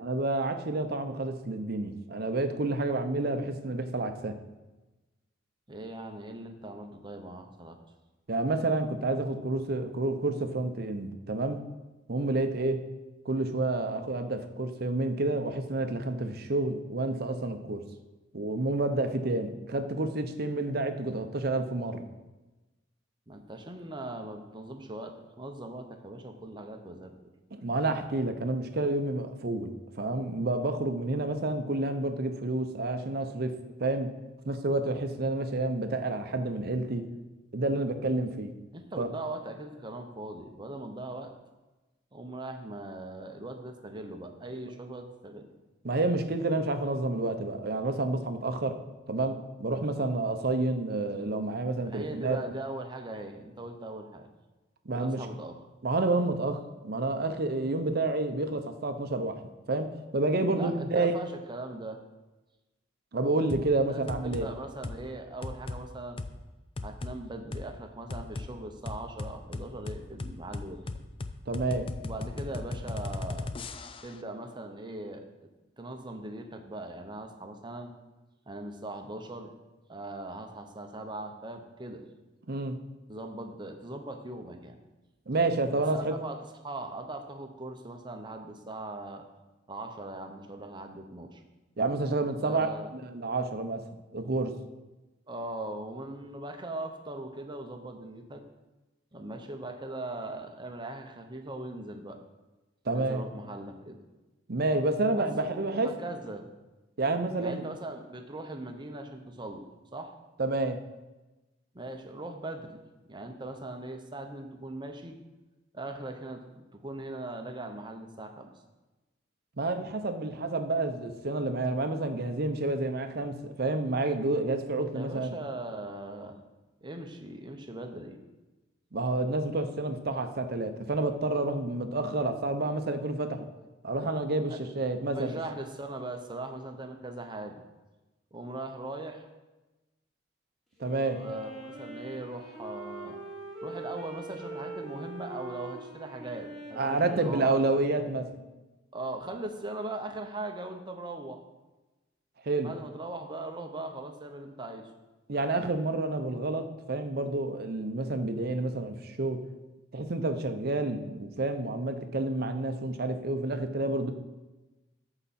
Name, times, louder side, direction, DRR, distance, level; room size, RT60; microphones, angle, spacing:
voice 1, 0.0-4.3 8.3-11.6 12.1-12.8 13.2-17.8 18.3-22.1 27.5-34.1 34.4-37.0 37.5-38.5 39.0-39.1 45.8-48.8 49.1-52.4 54.9-55.2 55.8-59.4 59.7-61.2 63.1-64.5 71.5-71.9 82.5-82.8 85.3-86.1 91.8-93.8 94.1-94.5 102.9-103.2 104.5-105.9 107.0-107.6 110.4-110.8 119.6-125.3 128.9-133.5 133.8-135.4 140.8-141.2 146.8-148.3 152.4-152.7 155.3-159.4 159.9-164.1, right 2 dB, 50° right, 8 dB, 0.7 m, -29 dB
voice 2, 5.7-7.8 23.3-27.1 38.7-41.3 42.1-45.5 51.8-54.3 54.9-55.6 60.5-62.0 63.9-66.2 66.8-70.8 72.0-73.5 74.0-75.2 75.8-77.9 78.5-79.5 79.9-82.0 83.1-84.7 85.9-89.2 89.7-91.4 92.5-92.9 95.3-98.4 99.1-102.2 102.9-104.0 105.0-106.5 107.4-110.1 111.7-112.8 113.1-115.2 115.7-116.4 116.7-118.5 124.9-126.4 126.8-128.2 134.5-134.6 135.1-137.6 138.3-139.3 141.2-143.2 143.6-147.6 148.9-151.4 152.6-154.9, right 2 dB, 25° right, 5 dB, 0.8 m, -40 dB
sound 1, 63.5-63.7 64.1-64.5 64.8-65.0 65.4-65.8 66.2-66.3 66.8-67.2 67.5-67.7 68.1-68.5 68.9-74.2, left 3 dB, 30° left, 0.4 m, -37 dB
Wind instrument woodwind instrument, 140.8-148.5, right 2 dB, ahead, 2.5 m, -43 dB
14.0 x 4.9 x 4.2 m, 1.1 s
head